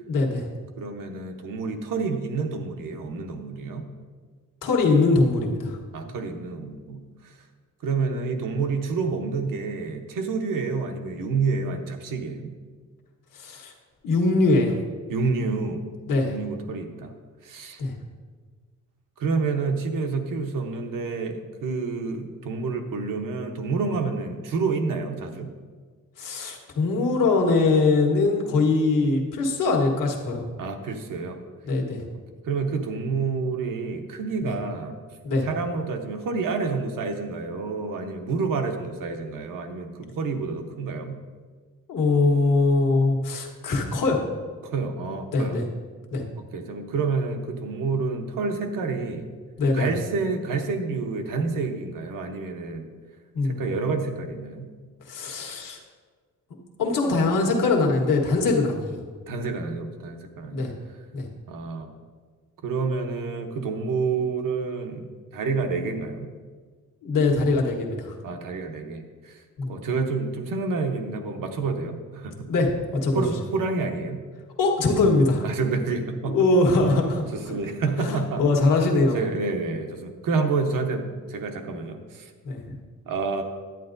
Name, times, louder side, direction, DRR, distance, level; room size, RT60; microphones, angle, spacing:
voice 1, 0.1-0.5 4.6-5.8 13.3-13.7 14.0-14.8 16.1-16.3 17.8-17.9 26.2-30.4 31.6-32.0 34.4-34.5 35.2-35.5 41.9-44.3 45.3-45.6 46.1-46.2 49.6-49.9 53.3-53.6 55.1-55.8 56.8-58.9 60.5-60.7 61.1-61.3 67.0-68.2 69.6-69.7 72.5-72.7 73.0-73.2 74.6-75.5 76.3-77.2 78.0-79.2 82.4-82.6, left 3 dB, 75° left, 1 dB, 1.4 m, -22 dB
voice 2, 0.8-3.9 5.9-7.3 7.8-12.5 15.1-15.8 16.2-17.1 17.4-17.8 19.2-25.5 30.6-31.4 32.4-35.0 35.4-41.2 44.6-45.6 46.5-49.3 49.7-52.9 53.4-54.7 59.3-60.7 61.5-61.9 62.6-65.1 65.3-66.3 68.2-69.4 69.7-72.5 73.1-74.2 75.4-76.4 77.3-78.4 79.1-82.3 83.1-83.4, right 4 dB, 85° right, 4 dB, 0.9 m, -28 dB
10.5 x 8.8 x 2.6 m, 1.5 s
wide cardioid pair, 135°, 32 cm